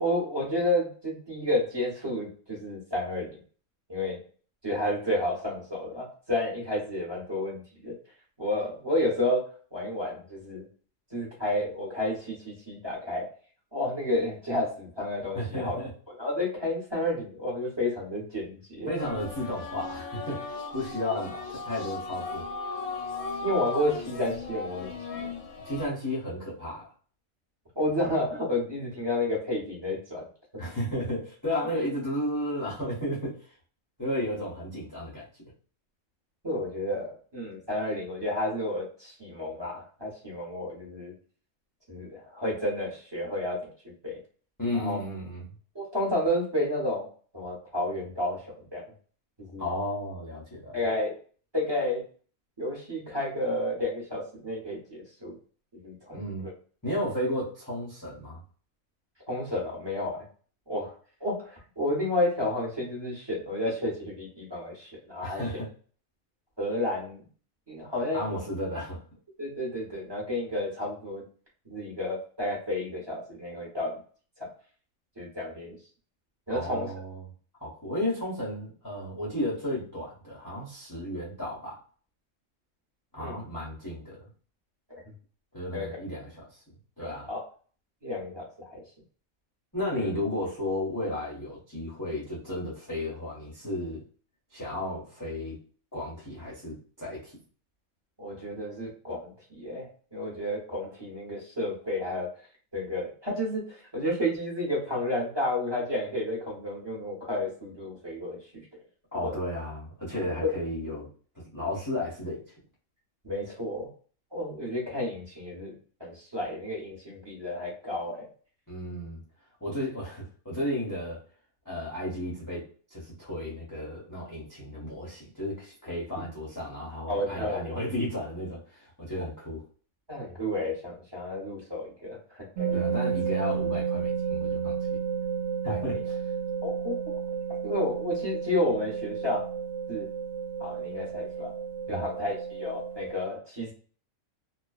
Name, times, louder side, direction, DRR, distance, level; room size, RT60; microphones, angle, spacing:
voice 1, 0.0-3.3 3.9-4.2 4.6-7.9 8.4-9.4 9.7-10.7 11.1-13.3 13.7-15.7 16.1-18.9 21.1-21.2 23.4-24.9 25.2-25.3 27.8-30.3 36.4-41.1 41.9-43.7 44.0-44.2 44.7-45.0 45.7-47.1 47.3-48.4 48.7-48.8 49.5-49.7 50.7-51.2 51.5-52.0 52.6-55.4 55.8-56.5 59.3-60.2 60.7-60.9 61.2-65.4 66.6-67.2 67.7-68.2 69.4-71.2 71.6-74.0 74.4-74.5 75.2-75.8 76.5-76.9 83.2-83.4 85.7-86.0 87.0-87.4 88.0-88.8 90.0-90.1 98.2-102.3 102.7-108.4 109.2-109.4 113.2-113.9 114.3-115.7 116.0-118.3 127.1-127.8 130.1-132.8 135.7-136.0 136.6-136.9 137.6-139.4 139.9-140.1 140.6-141.5 141.9-143.7, left 1 dB, 25° right, -4 dB, 0.7 m, -31 dB
voice 2, 15.3-15.9 18.9-22.5 25.6-26.9 30.6-33.5 34.0-35.3 44.6-45.4 49.6-50.8 56.1-56.5 56.8-58.4 65.2-65.7 68.1-69.0 76.5-77.2 77.6-81.8 83.1-84.3 85.5-86.6 87.0-87.3 89.7-94.0 94.5-95.6 95.9-97.4 109.1-111.1 111.3-112.5 118.7-119.2 119.6-121.2 121.6-129.6 132.7-134.8 135.6-136.3 141.9-142.0, left 1 dB, 20° left, -6 dB, 0.6 m, -33 dB
sound 1, 19.0-25.9, left 3 dB, 85° left, 1.0 m, -36 dB
sound 2, 132.6-143.1, right 7 dB, 65° right, 0.7 m, -32 dB
2.4 x 2.2 x 2.3 m, 0.42 s
omnidirectional pair, 1.5 m